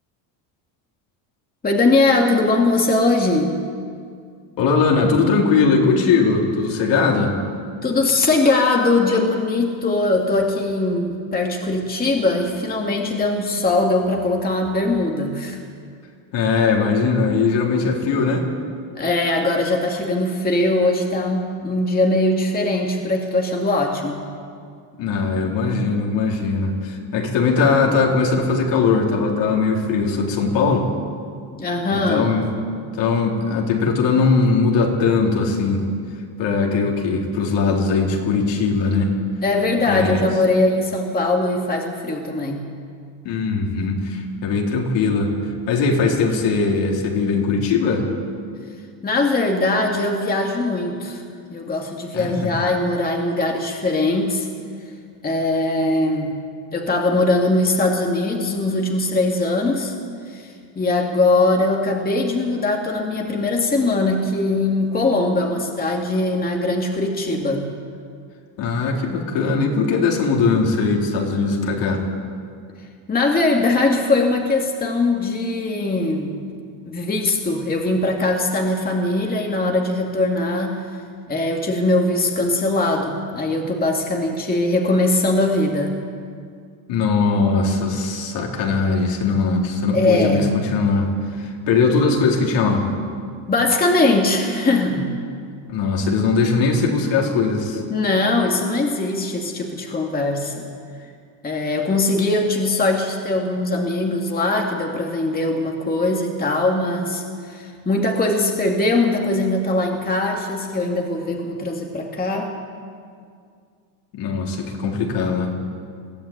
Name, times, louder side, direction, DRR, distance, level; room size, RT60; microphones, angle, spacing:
voice 1, 1.6-3.6 7.8-15.6 18.9-24.2 31.6-32.3 39.4-42.6 49.0-51.2 51.5-54.5 55.2-56.3 56.7-59.9 60.3-67.7 73.1-76.4 76.8-80.8 81.3-86.0 89.9-90.5 93.5-95.1 97.9-100.7 101.4-112.5, left 2 dB, 20° left, 1 dB, 2.2 m, -21 dB
voice 2, 4.6-7.3 16.3-18.4 25.0-30.9 31.9-32.4 32.9-35.8 36.4-39.1 39.9-40.2 43.2-45.3 45.7-48.1 52.1-52.5 68.6-72.0 86.9-92.9 95.7-97.8 114.1-115.7, left 4 dB, 60° left, 0 dB, 4.1 m, -20 dB
21.5 x 15.0 x 8.9 m, 2.2 s
cardioid pair, 130°, 49 cm